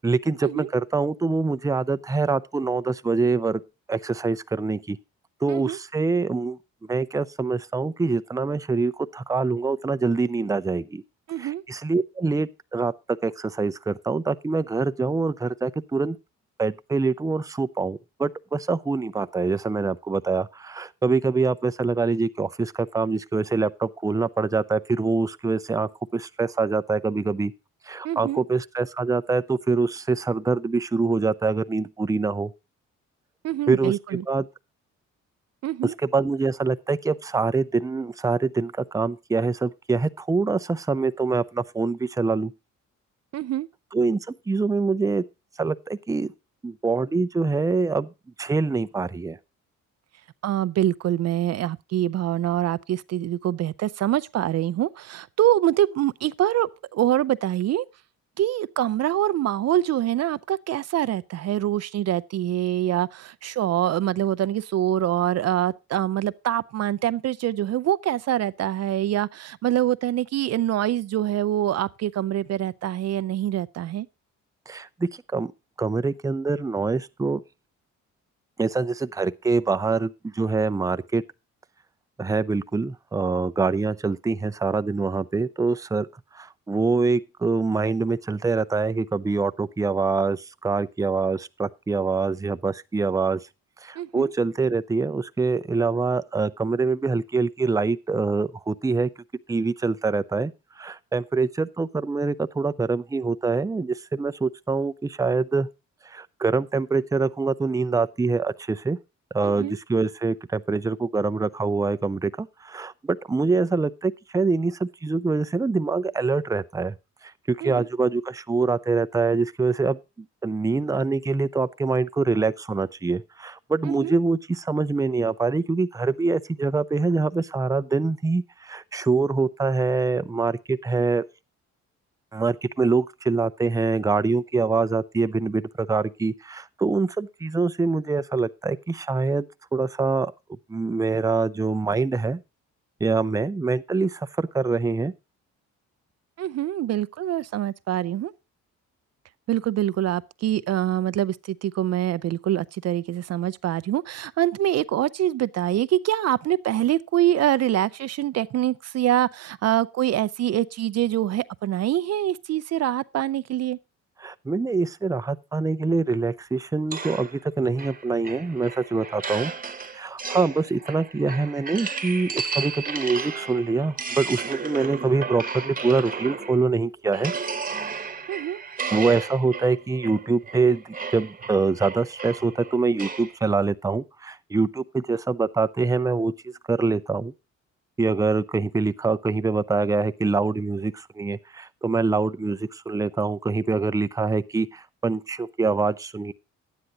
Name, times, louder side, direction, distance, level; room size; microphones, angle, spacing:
voice 1, 0.0-3.6 3.9-5.0 5.4-6.6 6.9-11.0 11.4-12.9 13.2-16.2 16.6-27.5 27.8-32.5 33.7-34.5 35.8-42.5 43.9-45.2 45.6-46.3 46.6-48.1 48.4-49.4 74.7-75.5 75.8-77.4 78.6-81.2 82.2-86.1 86.3-93.4 93.8-99.1 99.5-105.7 106.0-109.0 109.3-116.9 117.2-120.0 120.4-131.2 132.3-140.3 140.7-142.4 143.0-145.1 164.2-169.5 169.9-177.3 178.9-187.3 188.0-196.3, right 4 dB, 10° right, 0.5 m, -25 dB
voice 2, 11.3-11.6 28.0-28.4 33.4-34.2 35.6-35.9 43.3-43.7 50.4-57.9 58.4-74.1 94.0-94.3 109.4-109.8 117.6-117.9 123.8-124.1 146.4-148.3 149.5-163.8 178.3-178.6, right 12 dB, 55° right, 0.5 m, -24 dB
sound 1, 166.9-176.7 177.1-183.3, right 5 dB, 30° right, 1.1 m, -34 dB
11.5 x 9.7 x 3.9 m
cardioid pair, 90°, 30 cm